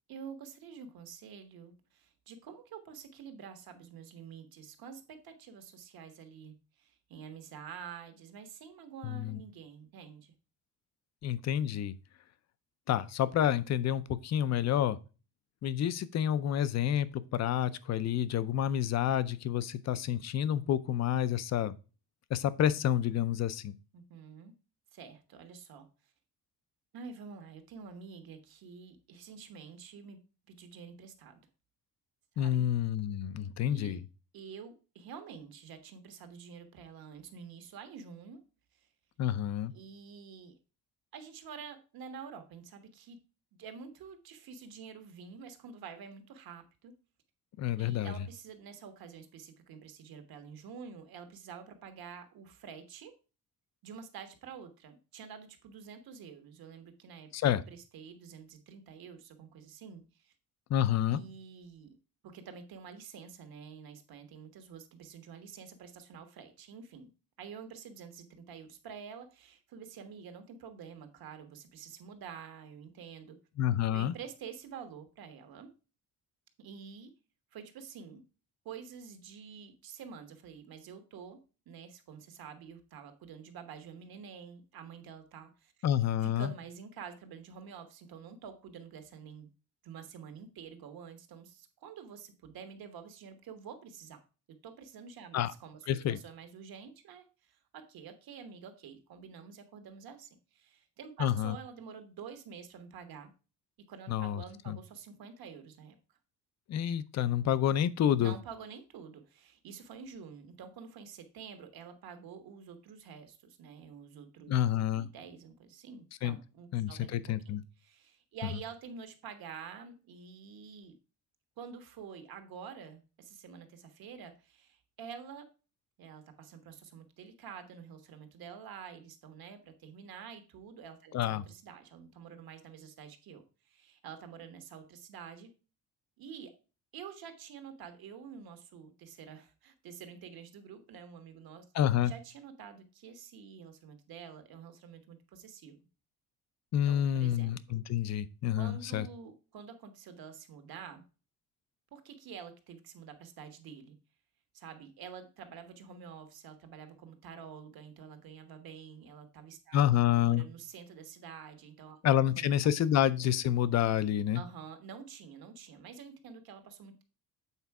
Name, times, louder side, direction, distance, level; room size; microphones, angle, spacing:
voice 1, 0.1-10.3 23.9-24.5 24.9-25.9 26.9-30.2 30.5-31.4 32.3-32.7 33.7-34.0 34.3-38.4 38.8-38.9 39.7-40.6 41.1-43.2 43.5-46.9 47.7-53.1 53.8-60.3 61.1-62.0 62.2-67.1 67.4-73.4 73.9-75.7 76.6-77.1 77.5-78.2 78.6-81.4 81.6-85.7 86.2-89.5 89.8-94.2 94.6-103.3 103.9-106.2 108.1-114.5 114.9-121.0 121.6-125.4 126.0-135.5 136.2-136.5 136.9-141.6 142.0-145.8 146.8-147.8 148.5-151.0 151.9-154.0 154.5-162.0 162.4-162.7 164.3-167.0, right 6 dB, 65° right, 1.5 m, -48 dB
voice 2, 9.0-9.4 11.2-11.9 12.9-15.0 15.6-21.7 22.3-23.7 32.4-34.0 39.2-39.7 47.6-48.1 57.3-57.6 60.7-61.2 73.6-74.1 85.8-86.5 95.3-95.5 95.9-96.2 101.2-101.5 104.1-104.4 104.7-104.8 106.7-108.3 114.5-115.1 116.2-116.4 116.7-117.6 131.1-131.4 141.7-142.1 146.7-149.0 159.7-160.4 162.0-164.4, left 11 dB, 45° left, 0.5 m, -29 dB
8.2 x 4.5 x 4.7 m
cardioid pair, 170°, 39 cm